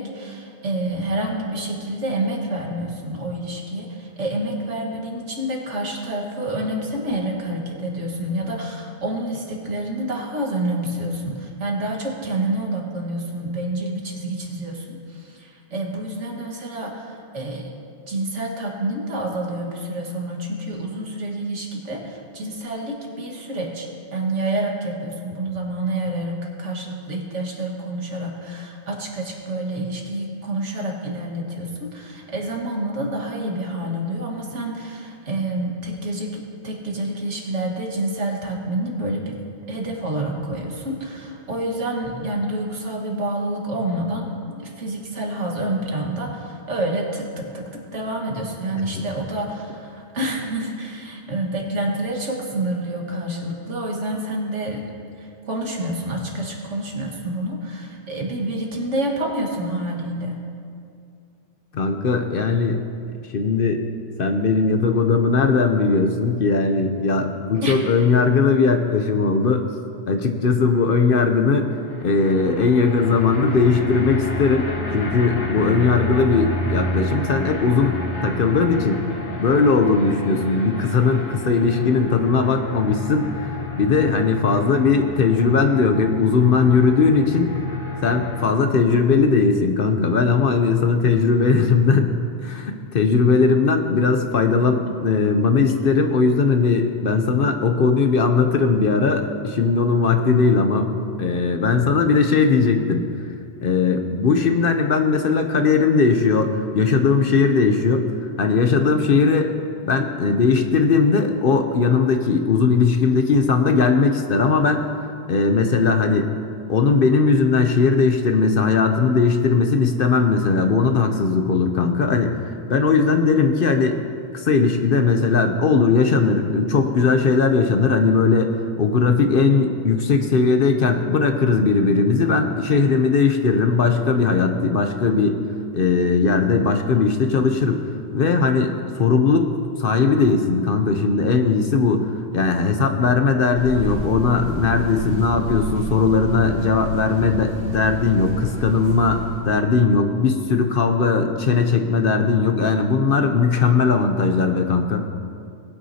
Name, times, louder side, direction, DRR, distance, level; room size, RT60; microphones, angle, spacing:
voice 1, 0.0-17.7 18.1-39.3 39.7-54.9 55.2-60.4 67.6-67.8, right 1 dB, 80° right, -1 dB, 2.0 m, -28 dB
voice 2, 61.7-62.8 63.3-63.8 64.2-69.7 70.1-71.7 72.0-79.0 79.4-87.5 88.0-92.1 92.4-103.1 103.6-108.1 108.4-109.5 109.8-114.8 115.3-116.3 116.7-124.0 124.3-135.4 135.7-137.8 138.1-155.0, left 4 dB, 55° left, 6 dB, 0.8 m, -19 dB
Jane's Slow Pan, 71.6-88.4, left 1 dB, 70° left, 1.6 m, -30 dB
sound 1, 143.6-149.5, right 1 dB, 55° right, 1.1 m, -31 dB
20.0 x 9.3 x 2.8 m, 2.4 s
omnidirectional pair, 1.2 m